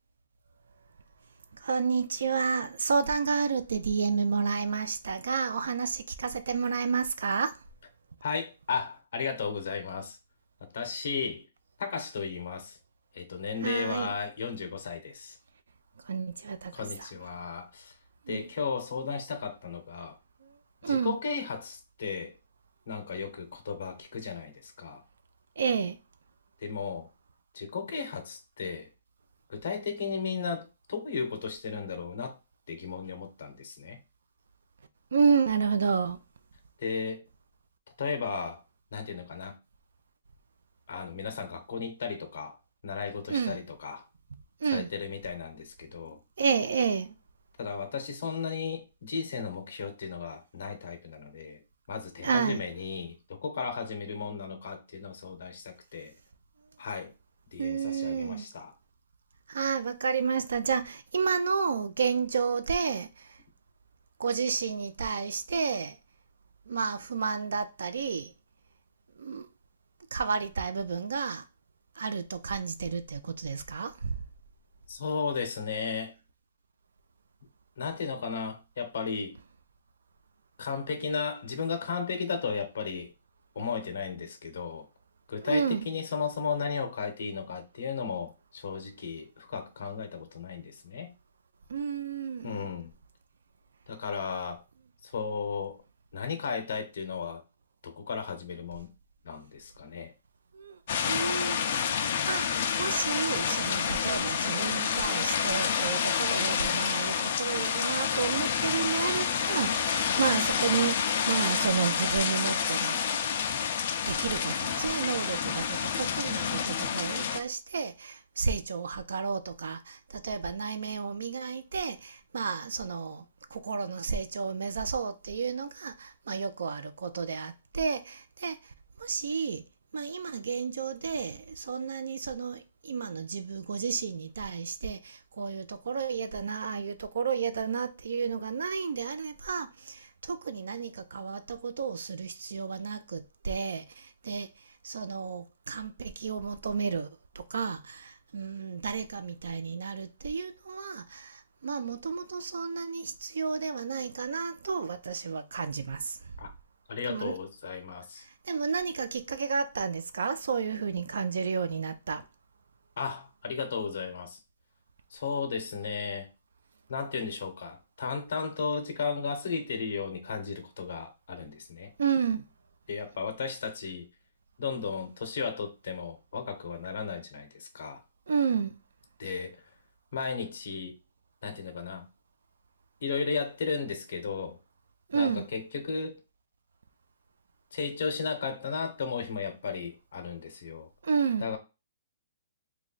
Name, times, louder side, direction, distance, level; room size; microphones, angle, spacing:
voice 1, 1.5-7.6 13.6-14.1 16.0-17.1 18.3-18.5 20.4-20.5 20.8-21.2 25.6-26.0 35.1-36.2 43.3-43.7 44.6-44.9 46.4-47.1 52.2-52.7 57.6-58.5 59.5-63.4 64.2-66.0 66.7-68.3 69.2-69.5 70.1-71.4 72.0-74.2 85.4-85.9 91.7-92.7 100.5-100.8 101.1-101.6 102.3-102.5 102.8-113.0 114.0-123.3 123.5-129.6 129.9-147.1 147.3-156.3 157.0-157.4 158.2-162.3 172.0-172.4 178.3-178.8 185.1-185.5 191.0-191.5, right 5 dB, 80° right, 0.4 m, -31 dB
voice 2, 8.2-10.2 10.7-11.4 11.8-12.8 13.1-15.4 16.7-17.9 18.3-20.2 20.9-22.3 22.9-25.0 26.6-27.1 27.5-28.9 29.5-32.4 32.7-34.0 36.8-37.2 38.0-38.6 38.9-39.6 40.9-42.6 42.8-44.0 44.7-46.2 47.6-51.6 51.9-56.1 56.8-57.1 57.5-58.7 74.9-76.1 77.8-79.4 80.6-83.1 83.5-84.8 85.3-91.1 92.4-92.9 93.9-94.6 95.0-95.8 96.1-97.4 97.8-98.9 99.2-100.1 156.4-156.5 156.9-158.2 163.0-164.4 165.1-166.3 166.9-171.9 172.9-174.0 174.6-178.0 179.2-179.6 180.1-180.9 181.4-182.1 183.0-184.6 185.1-186.2 187.7-190.9 191.4-191.6, left 5 dB, 55° left, 0.8 m, -34 dB
sound 1, 100.9-117.4, left 7 dB, 40° left, 0.4 m, -29 dB
3.1 x 2.3 x 3.8 m
hypercardioid pair, 180°, 0 cm